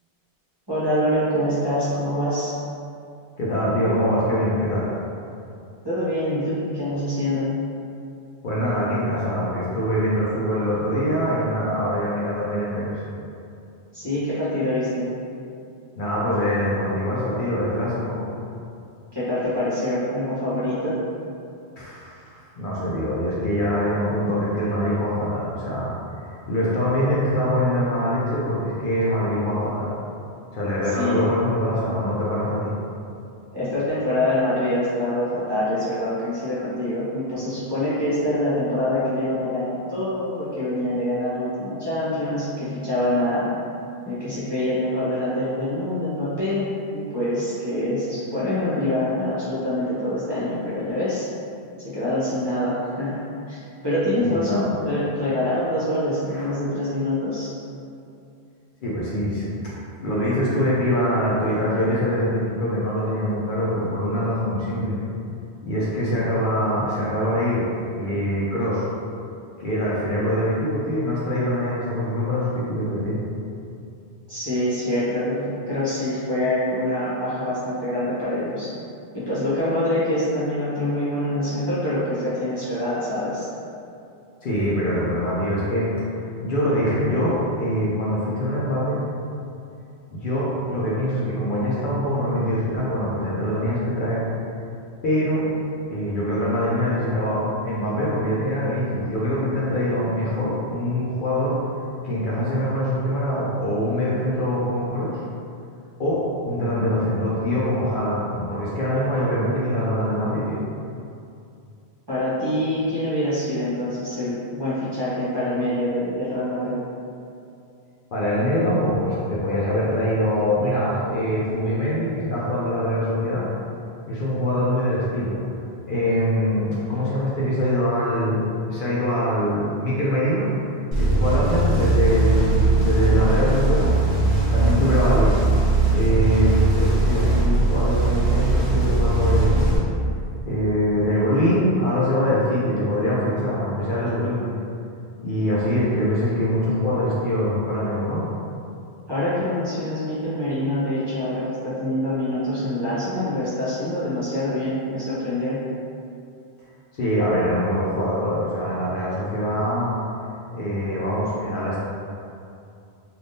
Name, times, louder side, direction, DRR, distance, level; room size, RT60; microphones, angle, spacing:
voice 1, 0.7-2.5 5.8-7.5 13.9-15.1 19.1-21.0 30.8-31.3 33.5-43.5 44.1-51.3 51.8-53.2 53.5-57.5 74.3-78.7 79.1-83.5 112.1-116.8 149.1-155.6, left 1 dB, 25° right, -12 dB, 0.8 m, -25 dB
voice 2, 3.4-4.9 8.4-13.0 16.0-18.2 21.8-25.9 26.5-29.9 30.5-32.7 54.2-54.6 56.3-56.5 58.8-59.5 60.0-64.9 65.6-68.9 69.6-73.2 84.4-85.9 86.4-89.0 90.1-94.2 95.0-95.4 95.9-101.6 102.0-105.2 106.0-110.6 118.1-123.5 124.0-125.4 125.9-130.5 131.0-133.9 134.5-135.4 135.9-139.8 140.4-144.5 145.2-148.3 156.9-160.0 160.5-161.8, equal, 60° left, -7 dB, 0.7 m, -23 dB
sound 1, 130.9-139.8, right 2 dB, 50° right, 1.2 m, -20 dB
3.4 x 2.5 x 2.6 m, 2.5 s
omnidirectional pair, 1.1 m